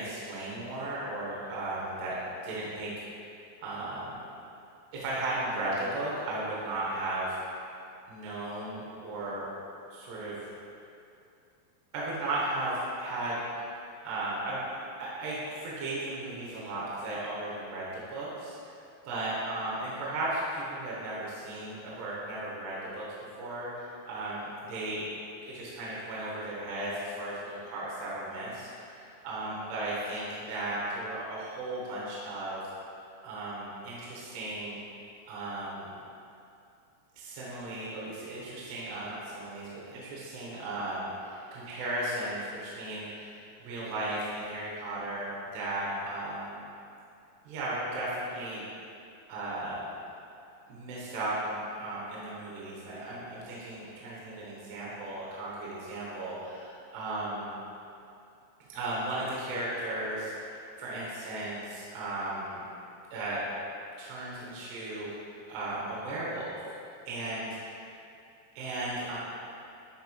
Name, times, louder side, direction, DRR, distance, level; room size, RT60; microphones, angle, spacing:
voice 1, 0.0-2.2 2.4-3.3 3.6-4.2 4.9-7.4 8.1-9.5 9.9-10.4 11.9-13.7 14.0-18.6 19.0-23.1 23.4-25.1 25.4-32.6 33.2-34.8 35.3-35.9 37.2-46.6 47.5-48.6 49.3-49.9 50.7-57.5 58.7-62.6 63.1-63.4 64.0-66.6 67.1-67.6 68.6-69.2, right 2 dB, 75° right, -7 dB, 2.9 m, -35 dB
9.5 x 4.7 x 3.1 m, 2.6 s
omnidirectional pair, 5.3 m